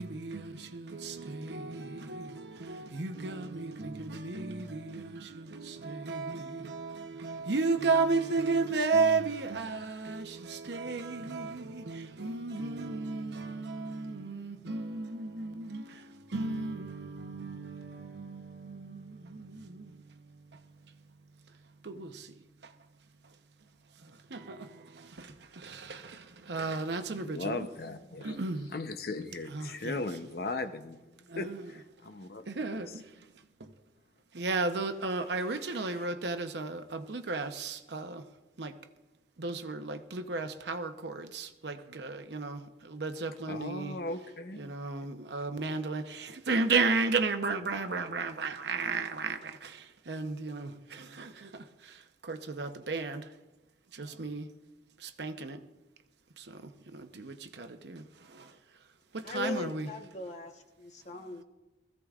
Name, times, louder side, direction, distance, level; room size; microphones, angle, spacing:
voice 1, 0.0-2.3 2.6-5.1 5.5-15.8 16.3-18.4 18.7-19.0 22.0-22.1 26.5-27.7 28.2-28.6 29.5-29.9 31.3-31.6 32.6-32.9 34.4-38.1 38.6-38.7 39.4-42.6 43.0-43.9 44.6-46.0 46.5-49.4 50.1-50.7 52.3-53.2 54.2-54.4 55.2-55.6 57.2-57.3 57.9-58.0 59.3-59.9, right 3 dB, 75° right, 0.9 m, -33 dB
voice 2, 27.1-28.4 28.7-32.5 35.6-36.0 43.5-44.7, left 2 dB, 60° left, 0.8 m, -38 dB
voice 3, 59.2-61.4, left 4 dB, 45° left, 1.1 m, -40 dB
20.5 x 15.0 x 2.4 m
head